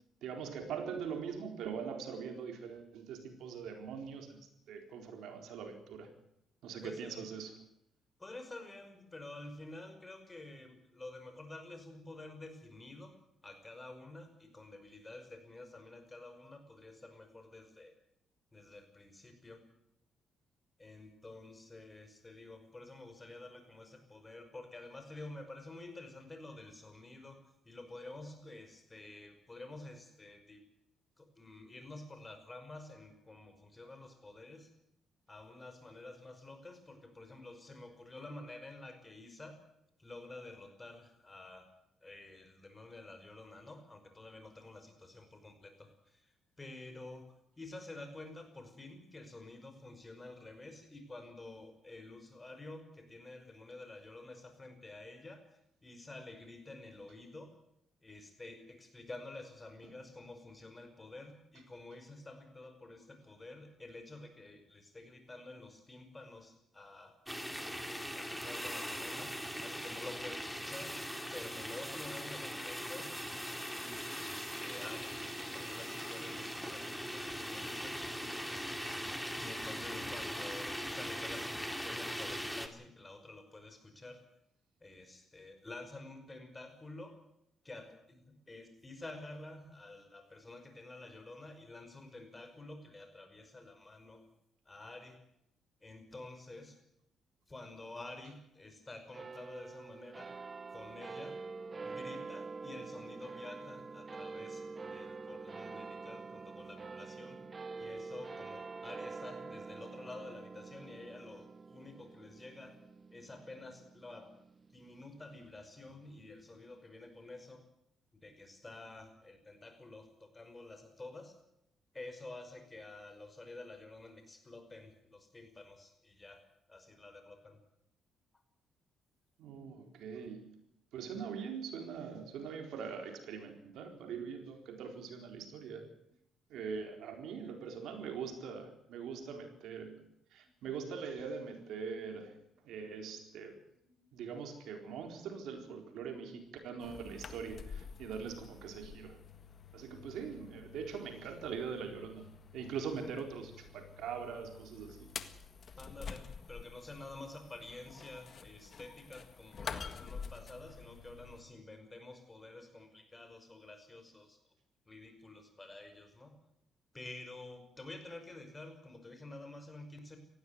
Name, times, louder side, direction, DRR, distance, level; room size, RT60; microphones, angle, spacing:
voice 1, 0.2-4.4 4.7-6.1 6.6-7.6 79.8-79.9 129.4-130.6 130.9-135.9 136.5-142.4 142.6-143.6 144.1-149.2 149.7-155.1, right 6 dB, 85° right, 5 dB, 4.1 m, -42 dB
voice 2, 6.8-7.3 8.2-13.2 13.4-17.9 18.5-19.6 20.8-30.6 31.2-34.7 35.3-39.6 40.0-41.7 42.0-47.3 47.6-57.6 58.0-67.2 67.6-69.3 69.6-71.0 71.3-73.1 73.7-78.0 79.4-84.2 84.8-87.2 87.6-94.3 94.7-95.2 95.8-96.8 97.5-100.4 100.7-101.4 101.8-107.4 107.8-112.8 113.1-114.3 114.7-117.7 118.1-121.4 121.9-127.6 131.1-131.2 135.1-135.2 135.5-135.7 136.7-136.8 140.4-140.5 143.8-144.4 151.7-151.8 153.5-153.7 155.8-164.4 164.9-166.4 166.9-170.2, left 2 dB, 20° left, 7 dB, 5.5 m, -50 dB
sound 1, 67.3-82.7, equal, ahead, 2.5 m, -40 dB
sound 2, 99.1-115.9, right 4 dB, 35° right, 0.8 m, -46 dB
sound 3, 146.8-161.4, left 6 dB, 50° left, 1.8 m, -48 dB
18.5 x 15.0 x 9.5 m, 0.78 s
cardioid pair, 90°, 0 cm